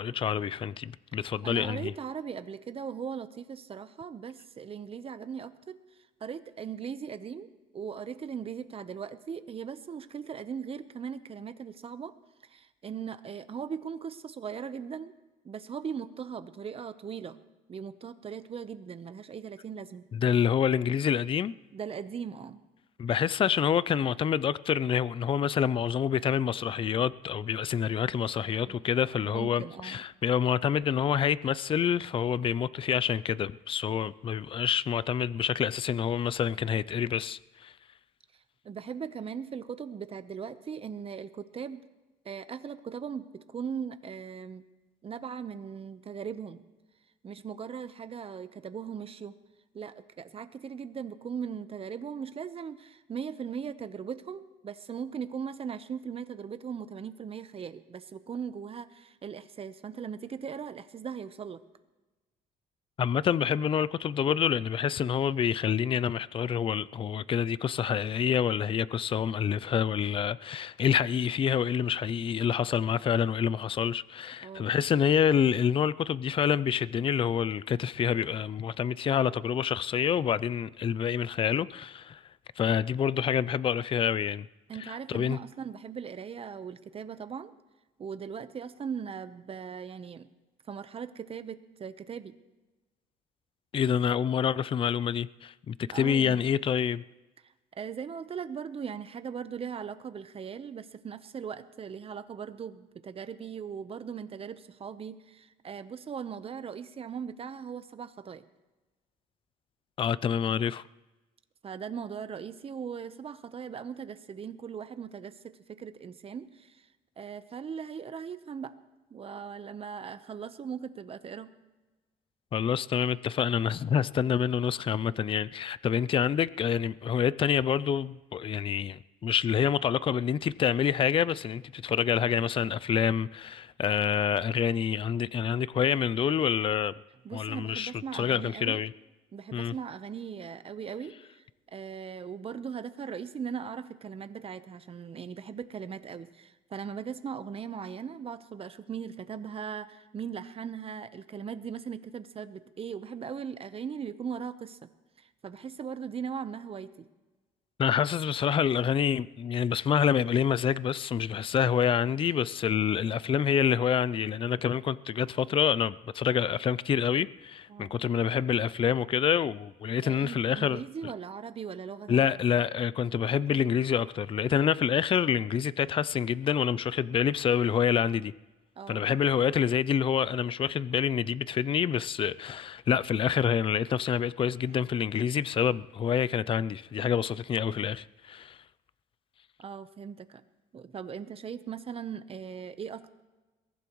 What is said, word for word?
قريتش عربي، فانتي بت- بتفضلي انا انهي؟ قريت عربي قبل كده وهو لطيف الصراحة، بس الانجليزي عجبني اكتر. قريت انجليزي قديم وقريت الانجليزي بتاع دلوقتي. هي بس مشكلة القديم غير كمان الكلمات الصعبة، ان آه، هو بيكون قصة صغيرة جدا، بس هو بيمطها بطريقة طويلة، بيمطها بطريقة طويلة جدا ملهاش اي ثلاثين لازمة. ده اللي هو الانجليزي القديم. ده القديم اه. بحس عشان هو كان معتمد اكتر ان هو إن هو مثلا معظمه بيتعمل مسرحيات او بيبقى سيناريوهات لمسرحيات وكده، فاللي هو ممكن اه. بيبقى معتمد ان هو هيتمثل، فهو بيمط فيه عشان كده، بس هو ما بيبقاش معتمد بشكل اساسي ان هو مثلا كان هيتقري بس. بحب كمان في الكتب بتاعت دلوقتي ان الكتاب آه، اغلب كتبهم بتكون آم، نابعة من تجاربهم، مش مجرد حاجة كتبوها ومشيوا. لا، ك- ساعات كتير جدا بتكون من تجاربهم، مش لازم مية في المية تجربتهم، بس ممكن يكون مثلا عشرين في المية تجربتهم وتمانين في المية خيال، بس بيكون جواها الإحساس، فأنت لما تيجي تقرأ الإحساس ده هيوصلك. عامة بحب نوع الكتب ده برضه، لأن بحس إن هو بيخليني أنا محتار، هو هو كده دي قصة حقيقية ولا هي قصة هو مألفها، ولا إيه الحقيقي فيها وإيه اللي مش حقيقي، إيه اللي حصل معاه فعلا وإيه اللي ما حصلش. اه. فبحس إن هي ال- النوع الكتب دي فعلا بيشدني، اللي هو الكاتب فيها بيبقى معتمد فيها على تجربة شخصية وبعدين الباقي من خياله. فدي برضه حاجة بحب أقرأ فيها أوي يعني. انت عارف طب ان أنت. انا اصلا بحب القرايه والكتابه طبعا، ودلوقتي اصلا ب... يعني في مرحله كتابه كتابي. إيه ده، أنا أول مرة أعرف المعلومة دي. اه بتكتبي يعني يعني إيه طيب؟ آه، زي ما قلت لك برضو، يعني حاجه برضو ليها علاقه بالخيال، بس في نفس الوقت ليها علاقه برضو بتجاربي وبرضو من تجارب صحابي. آه، بص، هو الموضوع الرئيسي عموما بتاعها هو السبع خطايا. آه تمام عارفه. فده الموضوع الرئيسي، وسبع خطايا بقى متجسدين، كل واحد متجسد في فكرة إنسان. آه، فاللي هيقرا هيفهم بقى، ولما أخلصه ممكن تبقى تقرا. خلاص تمام اتفقنا، انا هستنى منه نسخة عامة يعني. طب انت عندك يعني هوايات تانية برضو، يعني مش اللي هي متعلقة بان انت بتعملي حاجة، بس ان انت بتتفرجي على حاجة، يعني مثلا افلام، آه، اغاني، عندك يعني عندك هواية من دول ولا بص، ولا أنا بحب مش أسمع بتتفرجي على افلام أغاني كتير قوي. اوي؟ بحب امم. أسمع أغاني آه، قوي قوي. آه وبرضه هدفها الرئيسي إن أنا أعرف الكلمات بتاعتها، عشان يعني بحب الكلمات قوي. فلما باجي أسمع أغنية معينة بدخل بقى أشوف مين اللي كتبها، مين لحنها، الكلمات دي مثلا اتكتب بسبب إيه. وبحب قوي الأغاني اللي بيكون وراها قصة، فبحس برضه دي نوعا ما هوايتي. انا حاسس بصراحة الاغاني يعني بسمعها لما يبقى ليا مزاج، بس مش بحسها هواية عندي، بس ال- الافلام هي اللي هواية عندي، لان انا كمان كنت جات فترة انا بتفرج على افلام كتير قوي من اه. كتر ما انا بحب الافلام وكده، و- ولقيت ان انا في إن- الاخر. انجليزي ولا عربي ولا لغة لا تانية؟ لا، كنت بحب الانجليزي اكتر، لقيت ان انا في الاخر الانجليزي بتاعي اتحسن جدا وانا مش واخد بالي بسبب الهوايه اللي عندي دي. فانا اه. بحب الهوايات اللي زي دي، اللي هو انا مش واخد بالي ان دي بتفيدني، بس لا في الاخر هي انا لقيت نفسي انا بقيت كويس جدا في الانجليزي بسبب هوايه كانت عندي، فدي حاجه بسطتني قوي في الاخر. اه فهمتك. طب انت شايف مثلا آه، ايه اكتر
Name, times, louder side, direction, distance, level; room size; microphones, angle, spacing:
voice 1, 0.0-1.9 20.1-21.5 23.0-37.7 63.0-82.2 82.6-84.5 84.8-85.4 93.7-97.0 110.0-110.8 122.5-136.9 137.3-138.9 139.5-139.7 157.8-170.8 172.1-178.3 178.9-188.6, left 8 dB, 30° left, 0.4 m, -27 dB
voice 2, 1.4-5.8 6.2-12.1 12.5-15.1 15.4-17.4 17.7-20.1 21.7-22.6 28.7-28.8 29.2-30.0 38.6-41.8 42.2-44.6 45.0-46.6 47.2-49.4 49.7-61.6 74.4-74.7 84.7-87.5 88.0-90.3 90.7-92.4 95.9-96.4 97.7-108.4 111.6-116.9 117.2-118.7 119.1-121.5 137.2-138.8 139.3-154.9 155.2-156.9 167.7-168.0 170.0-172.7 178.8-179.1 189.6-190.4 190.7-193.1, right 7 dB, 35° right, 0.9 m, -39 dB
22.0 x 15.0 x 3.1 m
cardioid pair, 110°, 17 cm